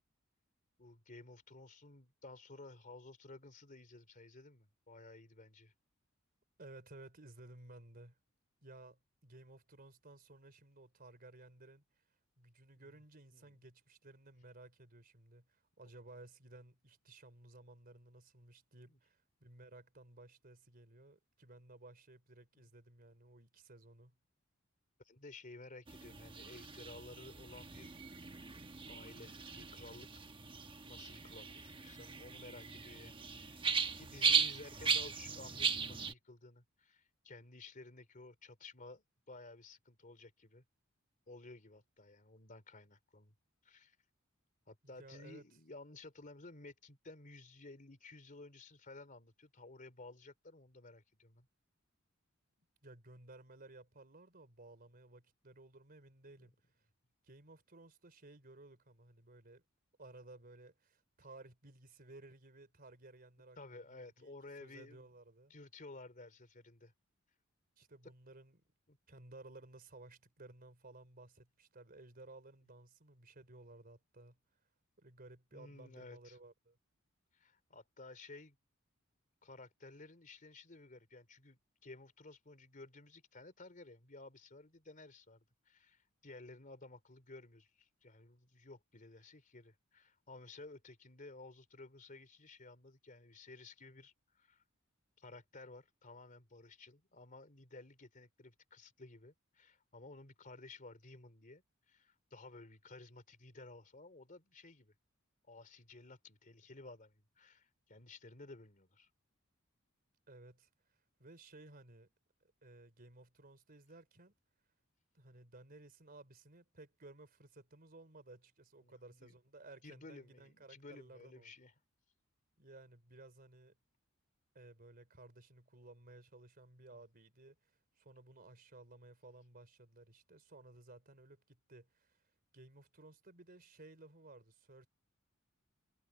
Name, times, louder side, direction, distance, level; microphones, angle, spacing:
voice 1, 0.8-5.7 12.8-12.9 13.3-13.5 18.9-19.0 25.0-27.9 28.9-30.1 30.9-40.6 41.3-43.3 43.6-44.0 44.7-51.5 56.4-56.5 63.6-65.1 65.5-66.9 68.9-69.0 75.5-76.4 77.3-78.6 79.4-94.6 95.2-104.9 105.5-109.1 118.8-119.3 119.8-121.7, left 2 dB, 40° left, 3.2 m, -55 dB
voice 2, 6.6-8.2 8.6-11.8 12.4-24.2 44.8-45.4 52.8-56.5 57.2-59.6 60.0-63.6 63.9-64.3 64.6-65.5 67.8-68.6 69.1-74.4 75.0-76.8 110.3-110.7 111.2-112.1 112.4-114.3 115.1-121.5 122.6-123.8 124.5-132.2 132.5-134.9, right 2 dB, 45° right, 3.8 m, -57 dB
sound 1, 25.9-36.1, right 5 dB, 25° right, 1.1 m, -38 dB
head